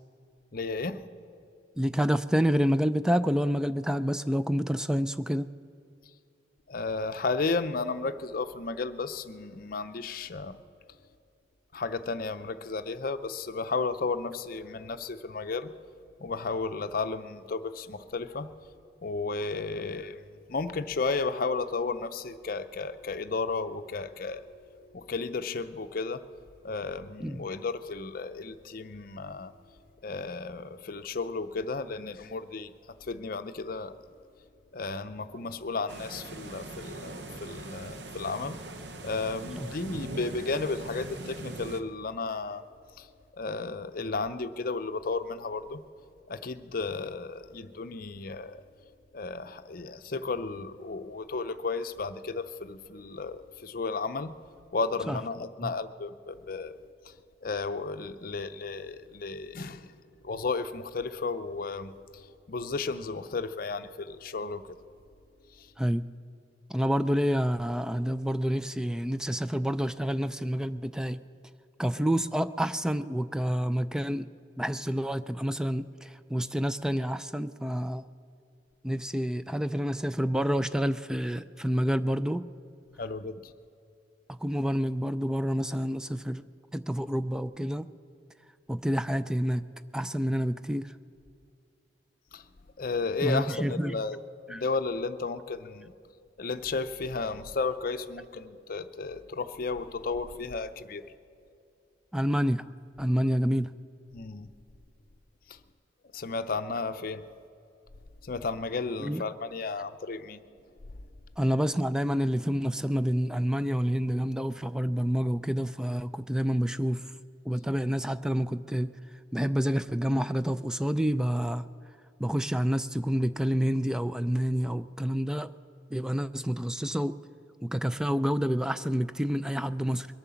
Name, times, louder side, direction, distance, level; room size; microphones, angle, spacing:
voice 1, 0.5-1.1 6.7-10.6 11.7-15.7 16.2-18.5 19.0-24.5 24.9-26.3 26.6-29.5 30.0-32.7 33.0-33.9 34.7-38.6 39.0-42.6 43.0-43.1 43.3-45.8 46.3-48.6 49.1-54.4 54.7-56.7 57.1-57.2 57.4-59.9 60.2-64.8 65.6-65.7 83.0-83.5 92.3-92.4 92.8-94.2 94.5-95.9 96.4-101.0 104.1-104.5 105.5-105.6 106.1-107.2 108.2-110.4, left 4 dB, 55° left, 0.6 m, -33 dB
voice 2, 1.8-5.5 27.2-27.5 39.6-39.7 55.1-55.2 55.6-55.7 65.8-66.1 66.7-71.2 71.8-74.3 74.6-78.1 78.8-82.5 84.3-86.4 86.7-87.9 88.7-89.6 89.9-90.9 93.2-94.0 94.5-94.6 102.1-102.7 103.0-103.7 109.0-109.2 111.4-117.0 117.5-118.9 119.3-121.6 122.2-125.5 125.9-127.2 127.6-130.1, equal, 5° right, 0.3 m, -28 dB
sound 1, 35.9-41.8, right 2 dB, 65° right, 0.8 m, -41 dB
22.0 x 8.8 x 7.0 m
head